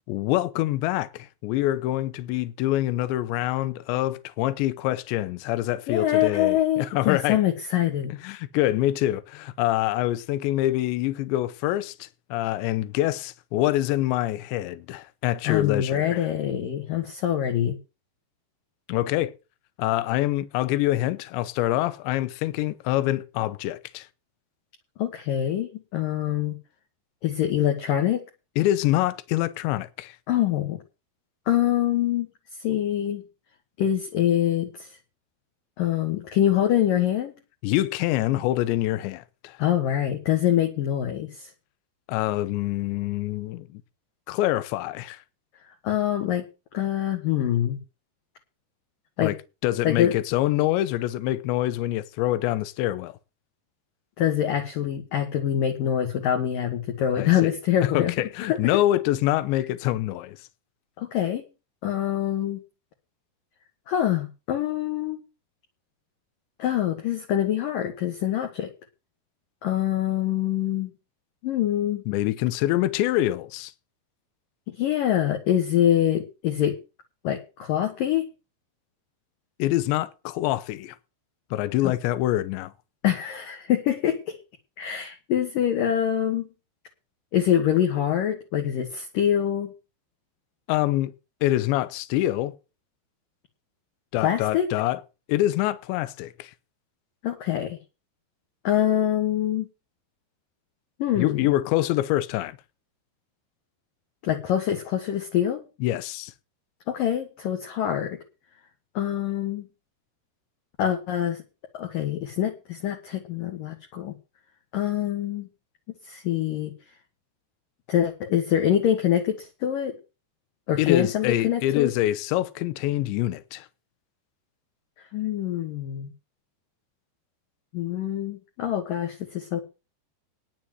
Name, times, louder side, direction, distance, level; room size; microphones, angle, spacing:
voice 1, 0.1-7.4 8.2-16.3 18.9-19.3 19.8-24.1 28.6-30.2 37.6-39.6 42.1-43.8 44.3-45.2 49.2-49.4 49.6-53.2 57.2-57.5 57.8-60.5 72.1-73.7 79.6-81.0 81.5-82.7 90.7-91.1 91.4-92.6 94.1-95.0 95.3-96.5 101.2-102.6 105.8-106.3 120.8-123.7, left 15 dB, 80° left, 3.0 m, -25 dB
voice 2, 5.9-8.1 15.4-17.8 25.0-26.6 27.2-28.2 30.3-30.8 31.5-32.3 32.6-33.2 33.8-34.9 35.8-37.3 39.6-41.5 45.8-46.4 46.7-47.8 49.2-49.3 49.8-50.2 54.2-58.1 58.5-58.6 61.0-61.4 61.8-62.6 63.9-65.2 66.6-68.7 69.6-70.9 71.4-72.0 74.7-76.7 77.2-78.3 81.8-81.9 83.0-84.4 84.8-86.5 87.3-89.7 94.2-94.7 97.2-97.8 98.6-99.7 101.0-101.5 104.2-105.6 106.9-108.2 108.9-109.6 110.8-111.4 111.7-114.1 114.7-115.5 116.1-116.7 117.9-119.9 120.7-121.9 125.1-126.1 127.7-129.6, left 11 dB, 60° left, 2.6 m, -25 dB
10.0 x 7.5 x 9.2 m
omnidirectional pair, 5.4 m